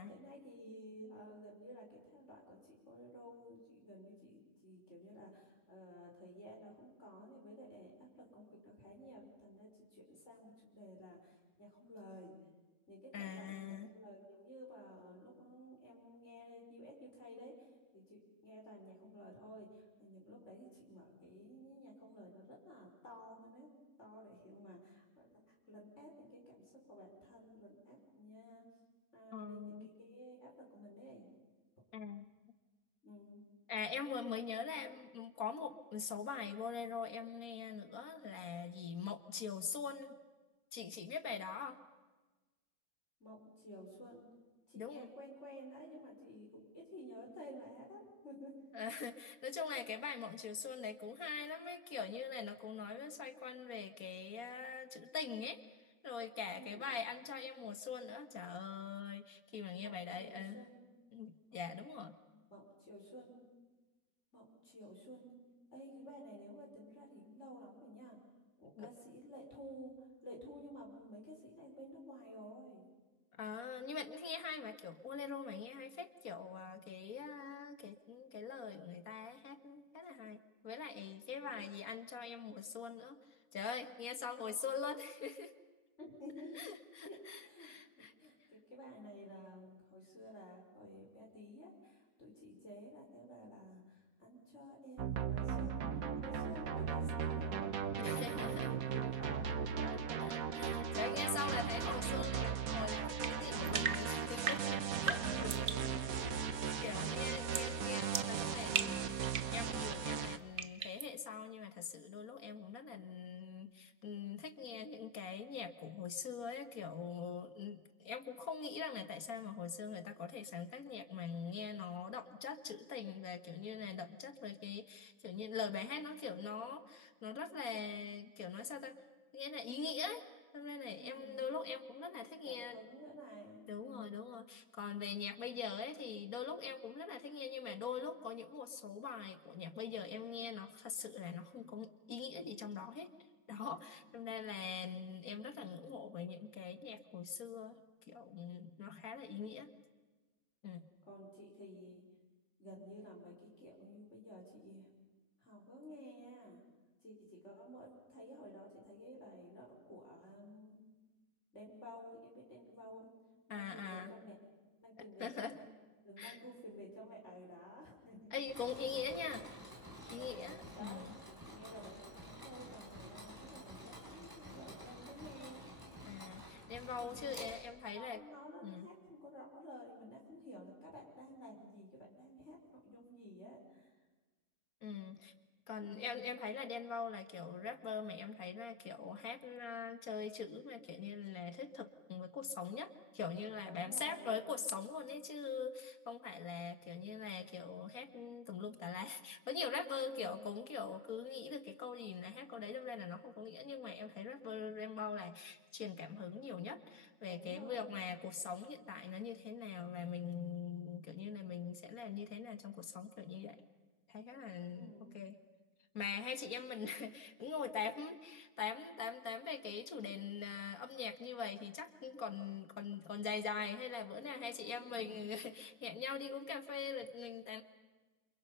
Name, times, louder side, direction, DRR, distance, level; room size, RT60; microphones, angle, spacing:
voice 1, 0.0-12.3 12.9-17.7 17.9-28.6 29.1-31.3 33.0-33.4 43.2-44.3 44.7-48.6 56.6-56.9 59.8-60.9 62.3-63.5 64.3-65.4 65.7-68.2 68.6-69.9 70.2-72.8 81.4-81.7 86.0-86.6 87.1-87.8 88.2-95.9 96.2-100.3 102.0-102.7 103.4-104.0 105.0-106.2 106.6-106.8 107.1-107.4 131.0-131.5 132.4-134.3 144.1-144.2 148.9-149.0 151.1-152.0 152.6-154.9 155.4-156.6 157.0-160.8 161.5-163.1 163.5-164.4 164.8-165.7 166.0-168.3 168.9-169.3 170.1-171.1 171.5-176.1 177.0-177.3 177.6-183.9 185.8-186.3 193.6-194.5 200.0-200.4 206.6-206.8 207.3-208.0 214.7-215.2 224.6-225.3, equal, 55° left, -2 dB, 5.8 m, -53 dB
voice 2, 13.1-13.9 29.3-29.9 31.9-32.3 33.7-40.2 40.7-41.8 44.8-45.1 48.7-55.6 56.0-60.6 61.1-62.1 68.8-68.9 73.3-83.2 83.5-85.5 86.6-88.1 98.0-98.8 99.1-99.3 99.8-99.9 100.2-105.5 106.2-106.3 106.8-109.2 109.5-129.0 129.3-130.2 130.5-132.8 133.7-143.1 143.5-147.8 148.1-149.7 150.6-150.8 163.5-164.1 165.2-165.6 166.2-166.4 168.3-169.4 170.1-171.1 176.1-178.2 178.6-178.9 184.8-185.3 185.7-213.6 214.1-215.4 215.9-227.6, left 6 dB, 85° left, 10 dB, 1.9 m, -43 dB
sound 1, 95.0-110.4, right 7 dB, 80° right, 1.5 m, -37 dB
sound 2, 103.2-105.9 107.5-107.8 108.1-109.6 110.6-111.1, right 5 dB, 45° right, 1.1 m, -39 dB
Mechanisms, 168.5-178.0, equal, 15° right, 5.1 m, -52 dB
28.5 x 28.0 x 5.6 m, 1.2 s
omnidirectional pair, 1.5 m